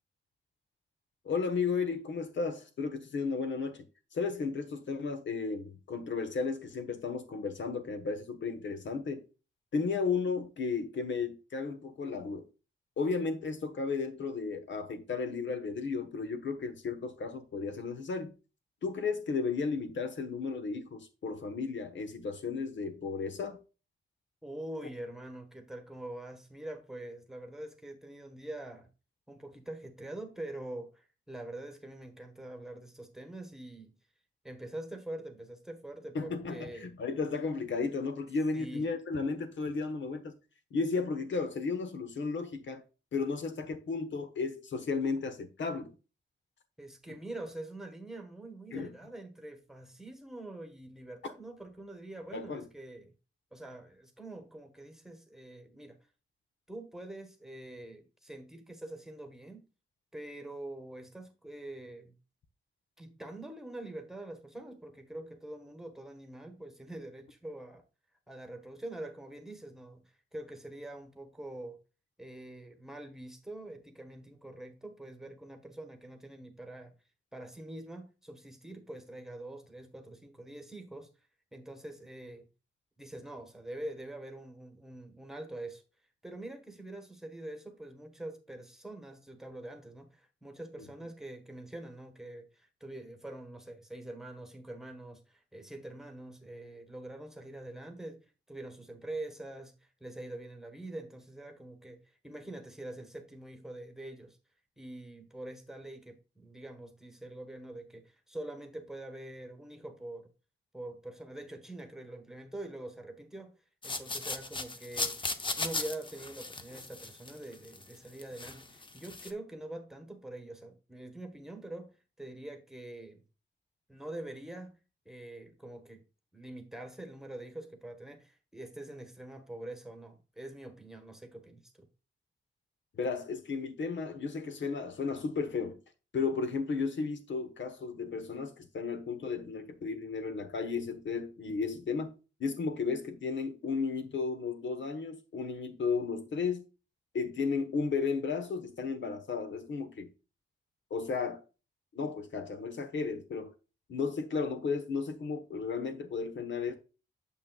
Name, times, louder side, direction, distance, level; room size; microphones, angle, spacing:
voice 1, 1.2-3.8 4.1-9.2 9.7-12.4 13.0-18.3 18.8-23.6 36.1-40.3 40.7-42.8 43.1-45.9 48.7-48.9 52.3-52.7 133.0-135.8 136.1-146.6 147.1-150.1 150.9-151.4 151.9-153.5 153.9-156.7, left 4 dB, 70° left, 1.2 m, -34 dB
voice 2, 24.4-28.9 29.3-34.0 34.4-36.9 38.5-38.8 46.8-53.1 53.5-56.0 56.7-59.7 60.1-62.2 63.0-67.8 68.3-71.8 72.2-76.9 77.3-81.1 81.5-82.5 83.0-85.8 86.2-98.2 98.5-104.4 104.8-110.3 110.7-123.2 123.9-124.8 125.0-126.1 126.3-131.9, right 1 dB, ahead, 1.3 m, -45 dB
sound 1, 113.8-117.9 118.2-119.3, left 3 dB, 25° left, 0.7 m, -37 dB
8.6 x 7.0 x 2.3 m
wide cardioid pair, 175°, 20 cm